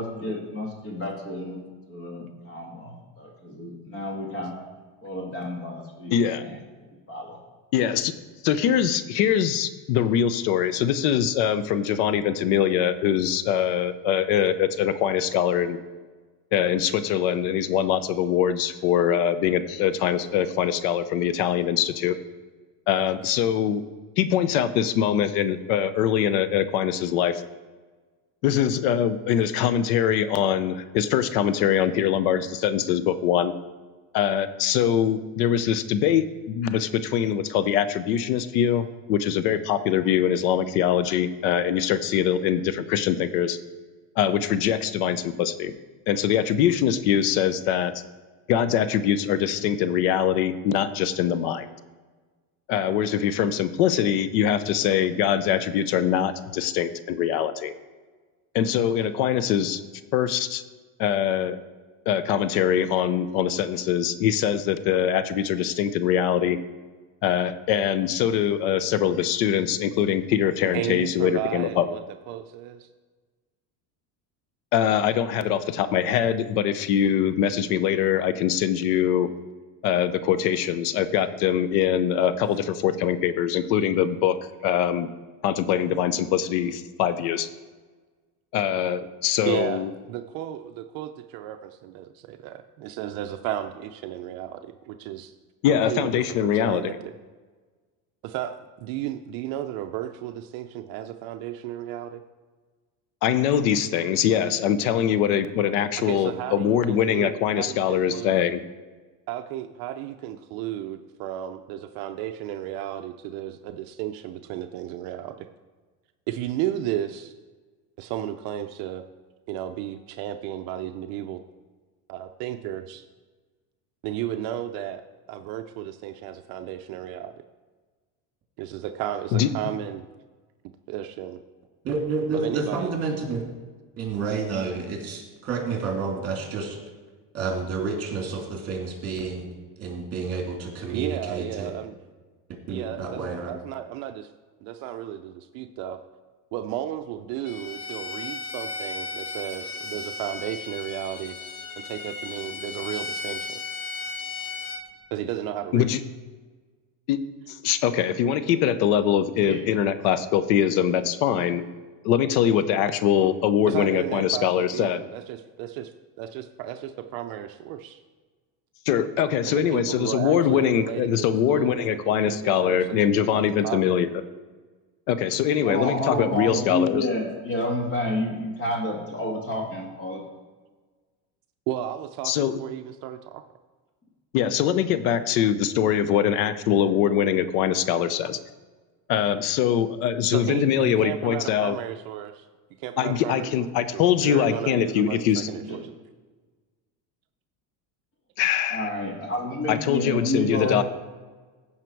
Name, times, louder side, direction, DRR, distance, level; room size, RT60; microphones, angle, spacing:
voice 1, 0.0-4.6 5.0-6.6 7.1-7.4 159.4-159.7 175.6-180.2 195.6-195.8 198.7-200.8, left 1 dB, 30° left, 0 dB, 2.3 m, -30 dB
voice 2, 6.1-6.4 7.7-8.1 8.4-15.8 16.5-22.2 22.9-23.8 24.2-27.4 28.4-33.5 34.1-43.6 44.2-45.7 46.1-47.9 48.5-51.7 52.7-57.7 58.5-59.8 60.1-60.6 61.0-61.6 62.1-66.6 67.2-71.9 74.7-79.3 79.8-84.4 84.6-85.1 85.4-87.5 88.5-89.9 95.6-96.9 103.2-108.6 129.3-129.5 155.7-156.0 157.1-157.2 157.5-161.6 162.0-165.0 168.9-174.1 175.1-177.1 182.2-182.6 184.3-188.4 189.1-191.8 193.0-195.5 198.4-198.9 199.7-200.8, left 9 dB, 90° left, 13 dB, 0.8 m, -23 dB
voice 3, 70.7-72.0 72.3-72.9 89.4-95.3 95.9-97.1 98.2-102.2 106.0-108.3 109.3-115.5 116.3-117.3 118.0-119.0 119.5-121.4 122.1-123.0 124.0-125.0 125.3-127.3 128.6-130.0 130.9-131.4 132.3-133.0 140.9-141.9 142.7-144.3 144.6-146.0 146.5-151.4 151.8-153.6 155.1-155.9 163.7-168.0 169.5-171.1 171.5-173.9 181.7-183.4 190.3-192.5 192.8-195.9, right 12 dB, 55° right, 7 dB, 0.6 m, -33 dB
voice 4, 131.8-133.4 134.0-136.8 137.3-139.5 139.8-141.7 142.7-143.6, right 4 dB, 35° right, 0 dB, 2.7 m, -29 dB
Bowed string instrument, 147.4-154.8, left 3 dB, 45° left, 1.2 m, -35 dB
15.0 x 5.8 x 4.6 m, 1.4 s
cardioid pair, 155°, 44 cm